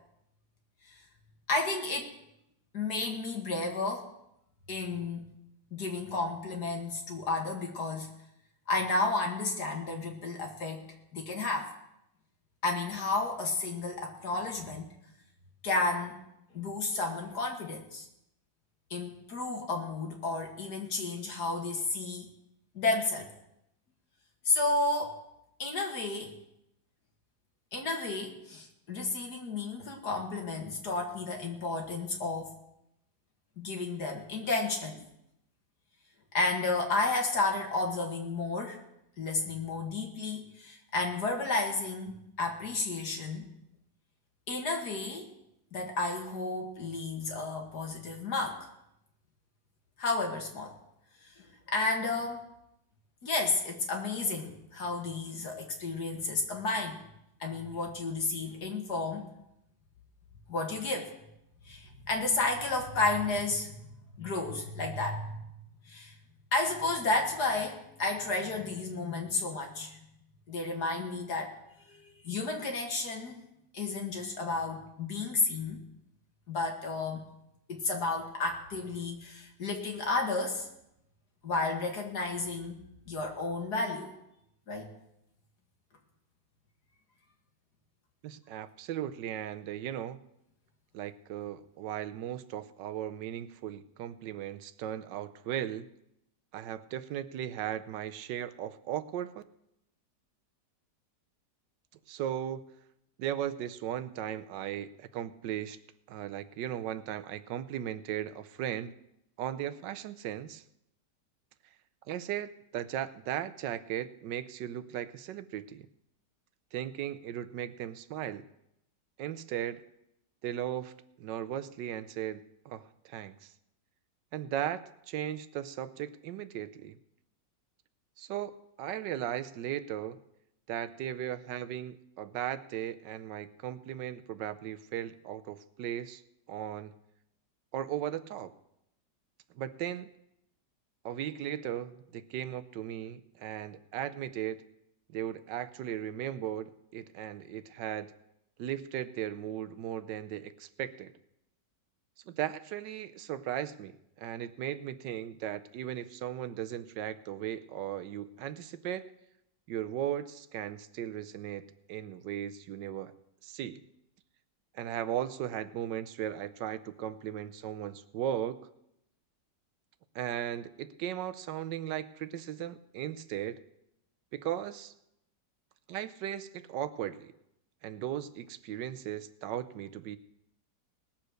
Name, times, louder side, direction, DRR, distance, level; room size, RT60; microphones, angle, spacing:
voice 1, 1.5-2.1 2.7-4.1 4.7-5.3 5.7-8.1 8.7-10.9 11.1-11.7 12.6-14.9 15.6-16.2 16.5-18.1 18.9-22.3 22.7-23.3 24.5-25.2 25.6-26.3 27.7-32.5 33.6-35.0 36.3-38.8 39.2-43.5 44.5-45.3 45.7-48.7 50.0-50.7 51.4-52.4 53.2-57.0 57.4-59.3 60.5-61.1 61.7-65.3 65.9-66.1 66.5-70.0 70.5-71.5 71.9-73.4 73.7-75.8 76.5-77.2 77.7-80.7 81.4-82.8 83.1-84.1 84.7-84.9, left 3 dB, 65° left, 2 dB, 2.4 m, -32 dB
voice 2, 88.2-90.2 90.9-95.9 96.5-99.4 102.1-102.6 103.2-105.8 106.1-108.9 109.4-110.6 112.1-115.9 116.7-118.5 119.2-119.8 120.4-120.9 121.2-123.5 124.3-124.8 125.1-127.0 128.2-128.5 128.8-130.2 130.7-136.2 136.5-136.9 137.7-138.5 139.5-140.1 141.0-144.6 145.1-148.1 148.6-151.1 152.3-153.9 154.2-159.1 159.7-163.1 163.4-163.8 164.7-168.6 170.1-173.6 174.3-174.9 175.9-177.3 177.8-180.2, right 11 dB, 80° right, 12 dB, 1.3 m, -37 dB
19.0 x 7.3 x 6.4 m, 0.82 s
omnidirectional pair, 1.9 m